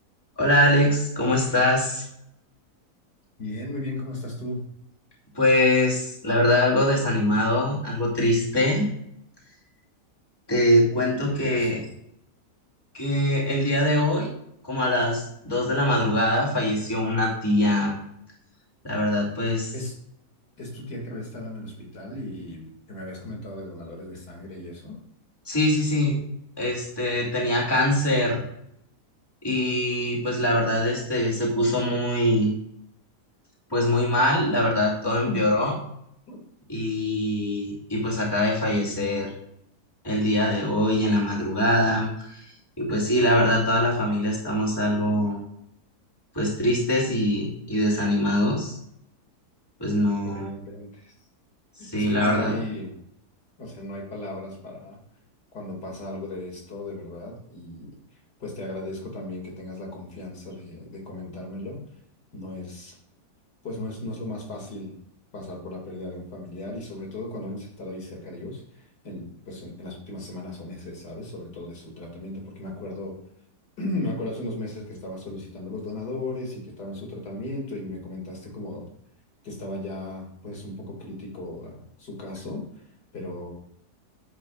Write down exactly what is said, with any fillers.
Hola Alex, ¿cómo estás? Bien, muy bien, ¿cómo estás tú? Pues la verdad algo desanimado, algo triste. Te cuento ¿Qué que, pasó? que el día de hoy, como a las dos de la madrugada, falleció una tía. La verdad, pues ¿Es, es tu tía que había estado en el hospital y que me habías comentado de donadores de sangre y eso? sí, sí, sí. Este, tenía cáncer y pues la verdad, este, se puso muy, pues muy mal. La verdad, todo empeoró y, y pues acaba de fallecer el día de hoy en la madrugada. Y pues sí, la verdad, toda la familia estamos algo, pues tristes y, y desanimados. Pues No no, inventes. sí, Sí, la es que verdad. hay, o sea, no hay palabras para cuando pasa algo de esto, de verdad. Y pues te agradezco también que tengas la confianza de, de comentármelo. No es, pues no es, no es lo más fácil pasar por la pérdida de un familiar y sobre todo cuando hemos estado ahí cerca de ellos, en, pues en, en las últimas semanas o meses, ¿sabes? Sobre todo de su tratamiento, porque me acuerdo, me acuerdo hace unos meses que estaba solicitando los donadores y que estaba en su tratamiento y me comentaste como que estaba ya pues un poco crítico su caso, pero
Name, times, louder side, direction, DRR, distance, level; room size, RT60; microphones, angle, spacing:
voice 1, 0.4-2.0 5.3-8.9 10.5-11.8 12.9-14.3 14.6-17.9 18.8-19.7 25.5-26.2 26.6-28.4 29.4-32.5 33.7-35.7 36.7-39.3 40.0-42.5 42.8-45.4 46.3-48.7 49.8-50.5 51.8-52.6, left 1 dB, 15° left, -3 dB, 2.6 m, -23 dB
voice 2, 3.4-4.7 11.2-11.8 19.7-20.0 20.6-25.0 35.2-35.4 36.3-36.4 50.2-51.1 51.8-52.9 53.6-55.0 55.5-58.0 58.4-61.8 62.3-63.0 63.6-64.9 65.3-73.2 73.8-78.9 79.4-83.5, left 1 dB, 75° left, 0 dB, 3.0 m, -36 dB
10.0 x 8.4 x 2.4 m, 0.74 s
omnidirectional pair, 1.8 m